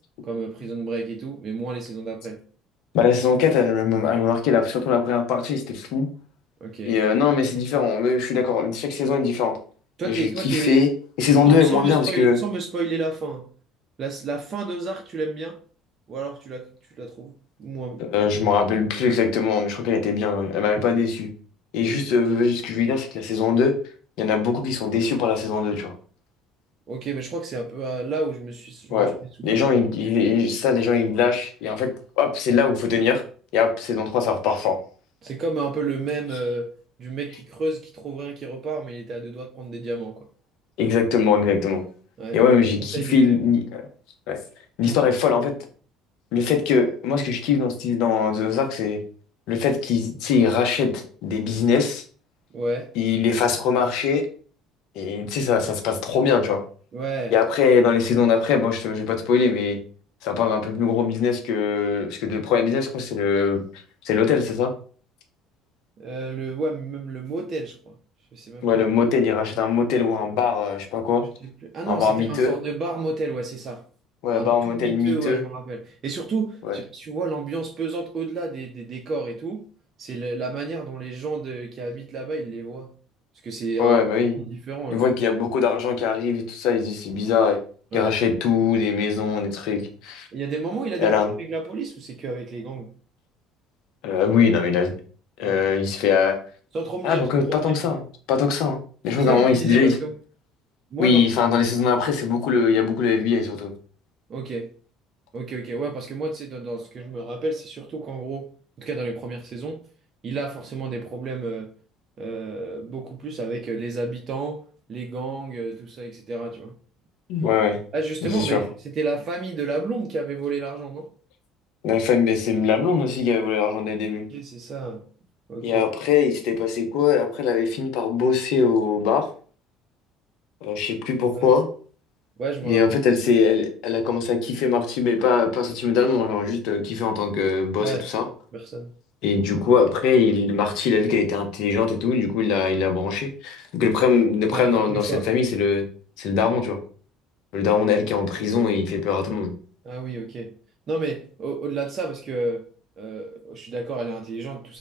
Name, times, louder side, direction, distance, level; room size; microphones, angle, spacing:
voice 1, 0.2-2.4 6.6-7.0 10.0-10.8 11.5-13.5 14.0-15.6 16.1-16.7 17.0-18.1 20.8-21.0 21.8-22.0 26.9-29.6 35.2-36.7 37.0-40.3 42.2-42.5 42.8-43.4 44.8-45.4 52.5-52.9 56.9-57.3 66.0-68.0 68.3-68.8 71.4-73.8 74.3-79.6 80.0-82.9 83.4-84.1 84.4-85.0 87.9-88.1 90.3-92.9 95.4-95.6 96.7-97.9 99.1-100.1 100.9-101.2 104.3-104.7 105.3-108.5 108.8-109.8 110.2-111.7 112.2-114.6 114.9-116.8 117.9-121.1 124.3-125.1 125.5-125.8 131.3-131.5 132.4-132.8 137.8-138.1 138.5-138.9 144.5-145.3 149.8-150.6 150.9-152.6 153.0-154.8, right 3 dB, 45° right, 0.4 m, -30 dB
voice 2, 2.9-6.1 6.9-9.5 10.0-10.9 11.2-12.4 18.1-21.3 21.7-23.7 24.2-25.9 28.9-29.1 29.4-31.9 32.2-33.2 33.5-34.7 40.8-41.8 42.3-43.8 44.3-44.4 44.8-45.5 46.3-49.0 49.5-52.0 53.0-54.2 55.0-56.6 57.3-59.8 60.2-63.6 64.0-64.7 68.6-71.2 71.9-72.5 74.2-75.4 76.7-76.8 83.8-84.4 84.9-87.6 87.9-90.3 91.0-91.3 94.0-94.9 95.4-96.4 97.0-98.0 98.3-98.8 99.0-99.9 101.0-103.7 117.3-117.8 118.2-118.6 121.8-124.2 125.6-129.3 130.6-131.7 132.6-138.2 139.2-145.8 146.2-146.8 147.5-149.5, left 6 dB, 70° left, 0.5 m, -21 dB
2.1 x 2.0 x 3.2 m
supercardioid pair, 75°, 0 cm